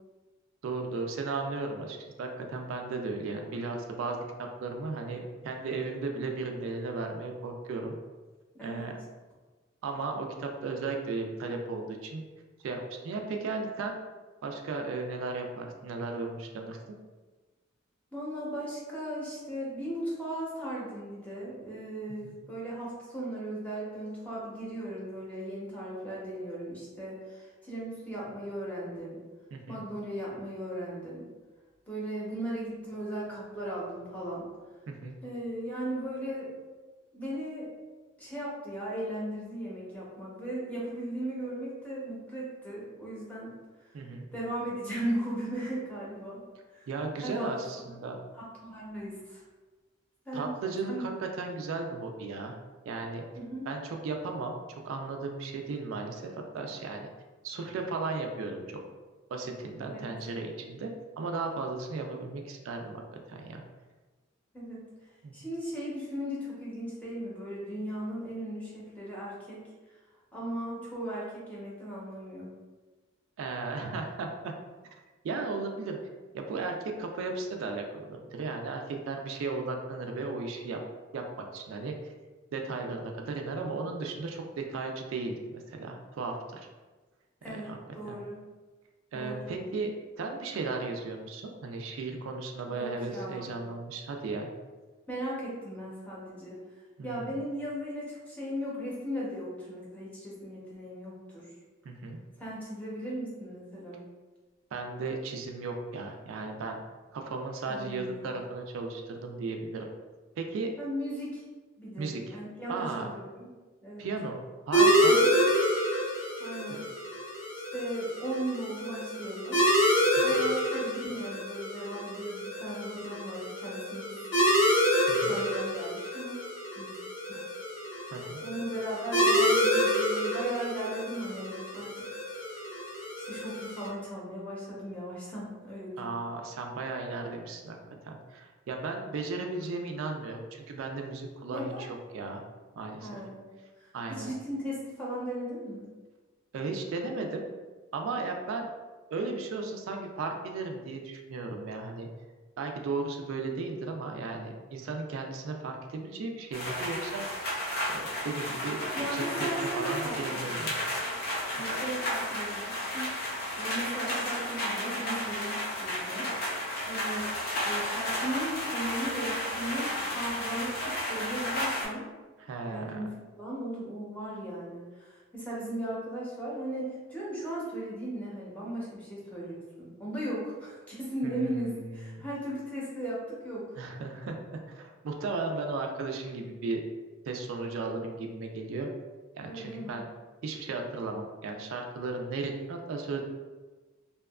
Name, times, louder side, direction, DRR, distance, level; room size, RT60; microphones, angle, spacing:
voice 1, 0.6-8.0 8.6-8.9 9.8-12.2 12.6-14.0 14.4-16.8 22.2-22.3 29.5-29.8 34.9-35.1 43.9-44.3 46.9-48.2 50.3-52.6 52.8-53.2 53.7-54.6 54.8-57.1 57.4-58.8 59.3-63.0 63.3-63.6 65.2-65.3 73.4-74.5 75.2-76.0 76.3-80.8 81.1-81.2 81.5-82.1 82.5-86.7 87.7-87.8 88.1-88.2 89.1-94.5 97.0-97.3 101.8-102.2 104.7-106.8 107.1-109.9 110.4-110.7 112.0-112.4 112.7-113.1 114.0-114.4 114.7-115.2 116.7-116.8 125.1-125.3 128.1-128.4 136.0-137.8 138.0-142.4 142.8-143.1 143.9-144.3 146.5-147.4 147.9-148.7 149.1-152.1 152.6-157.2 157.9-159.5 159.8-160.7 172.4-172.9 181.2-182.2 183.8-186.8 187.3-188.9 189.3-190.0 190.4-193.2, right 3 dB, 80° right, 3 dB, 0.3 m, -35 dB
voice 2, 8.5-8.9 18.1-29.2 29.7-31.3 31.9-34.5 35.2-36.5 37.1-37.7 38.2-43.5 44.3-46.4 46.7-46.9 47.2-47.5 48.3-49.4 50.2-50.5 50.9-51.0 53.3-53.7 59.8-60.1 64.5-64.9 65.3-69.6 70.3-72.5 87.4-88.4 89.1-89.6 92.7-93.5 95.1-96.6 97.0-101.5 102.4-104.0 107.7-108.3 110.8-111.4 111.8-113.5 113.8-114.1 115.1-115.3 116.4-116.8 117.5-119.6 120.2-124.2 125.2-126.4 126.8-126.9 127.3-127.5 128.4-132.1 133.2-136.1 141.5-141.8 143.0-143.5 143.8-145.9 158.9-161.1 161.5-163.1 163.6-166.3 166.8-167.4 167.6-172.0 172.6-183.7 189.4-190.0, right 1 dB, 10° left, -7 dB, 0.7 m, -37 dB
sound 1, 114.7-133.9, equal, 85° left, 0.7 m, -28 dB
sound 2, 156.5-171.9, left 1 dB, 50° left, 0.6 m, -33 dB
2.7 x 2.3 x 2.3 m, 1.3 s
head